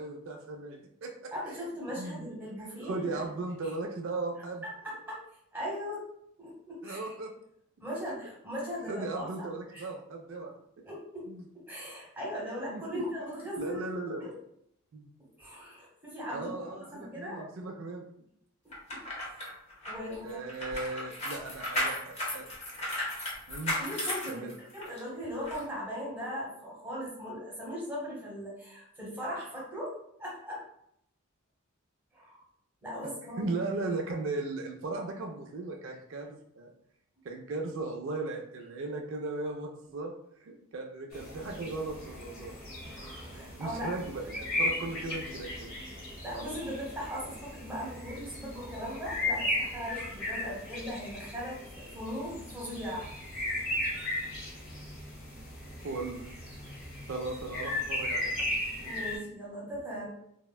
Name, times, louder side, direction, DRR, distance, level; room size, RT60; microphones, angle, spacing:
voice 1, 0.0-1.6 2.0-2.3 2.6-4.6 6.8-7.3 8.9-10.5 11.3-11.4 12.7-13.0 13.6-14.3 14.9-15.1 16.3-18.1 20.2-22.5 23.5-23.7 24.3-24.5 33.4-36.7 37.2-42.6 43.6-45.7 55.8-56.2 57.1-58.6, right 3 dB, 55° right, 2 dB, 0.3 m, -37 dB
voice 2, 1.3-3.2 3.6-3.7 4.6-5.2 5.5-6.0 6.4-7.1 7.8-9.9 10.8-11.2 11.5-13.9 14.2-14.3 15.4-17.5 19.2-19.4 19.9-20.4 23.8-24.5 24.7-30.7 32.1-32.4 32.8-33.4 42.8-44.0 46.2-53.1 58.8-60.1, equal, 10° right, -6 dB, 0.9 m, -39 dB
sound 1, 18.7-25.0 25.5-25.6, left 1 dB, 30° left, 0.6 m, -35 dB
sound 2, 41.1-59.2, left 1 dB, 65° left, 1.1 m, -36 dB
3.4 x 2.1 x 2.2 m, 0.73 s
head